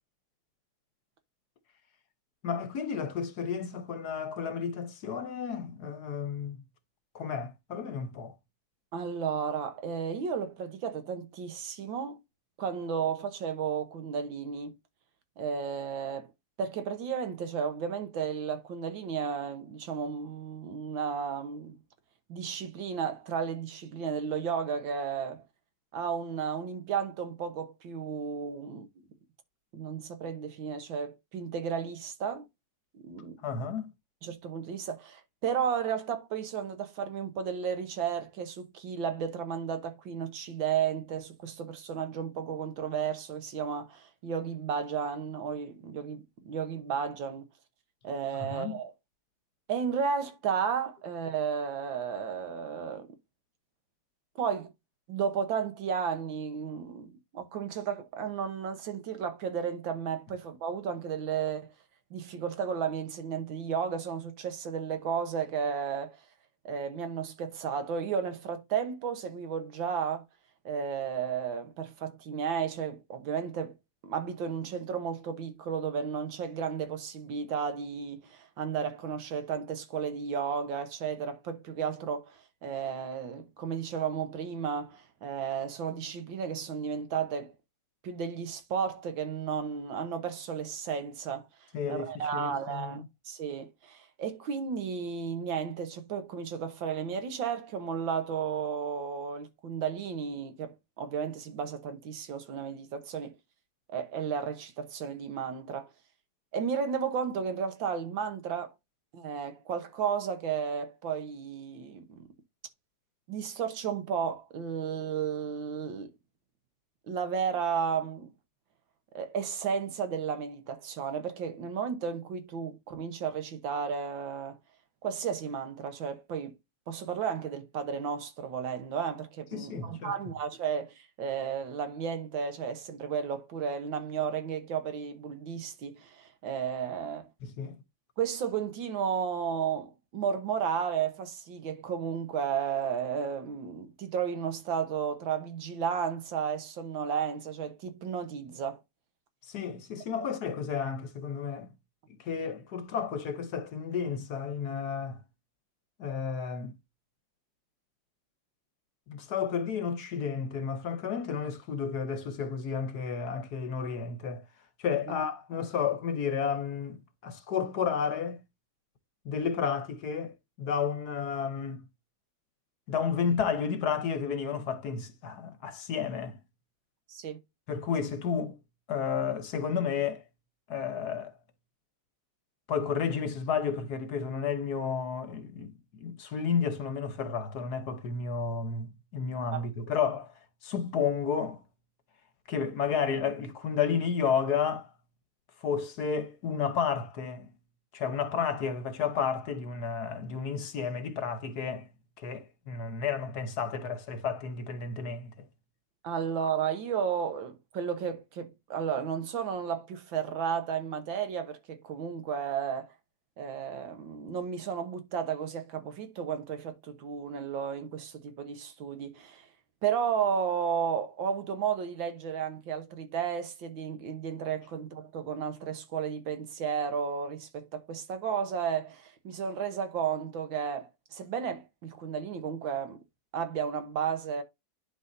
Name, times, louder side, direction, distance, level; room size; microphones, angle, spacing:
voice 1, 2.4-6.6 7.1-8.3 33.4-33.9 48.4-48.8 91.7-93.0 129.5-130.1 137.4-137.8 149.5-151.7 152.2-155.2 156.0-156.7 159.1-164.4 164.8-168.4 169.2-171.8 172.9-176.4 177.7-178.6 178.9-180.2 180.7-181.3 182.7-190.3 190.6-191.6 192.5-194.9 195.6-197.5 197.9-201.9 202.2-205.3, left 6 dB, 60° left, 1.3 m, -32 dB
voice 2, 8.9-12.2 12.6-14.8 15.4-16.3 16.6-21.8 22.3-25.4 25.9-28.9 29.7-32.5 32.9-33.4 34.2-47.5 48.0-48.9 49.7-53.1 54.4-54.7 55.1-61.7 62.1-66.2 66.7-70.2 70.7-73.8 74.0-82.4 82.6-87.5 88.0-91.5 91.9-103.3 103.9-105.9 106.5-108.7 109.1-112.3 113.3-116.1 117.1-118.3 119.2-124.6 125.0-126.5 126.9-137.3 138.2-148.8 177.1-177.4 189.5-189.7 206.0-212.9 213.4-219.5 219.8-233.0 233.3-234.4, right 7 dB, 80° right, 1.8 m, -33 dB
11.0 x 4.1 x 2.6 m
omnidirectional pair, 2.1 m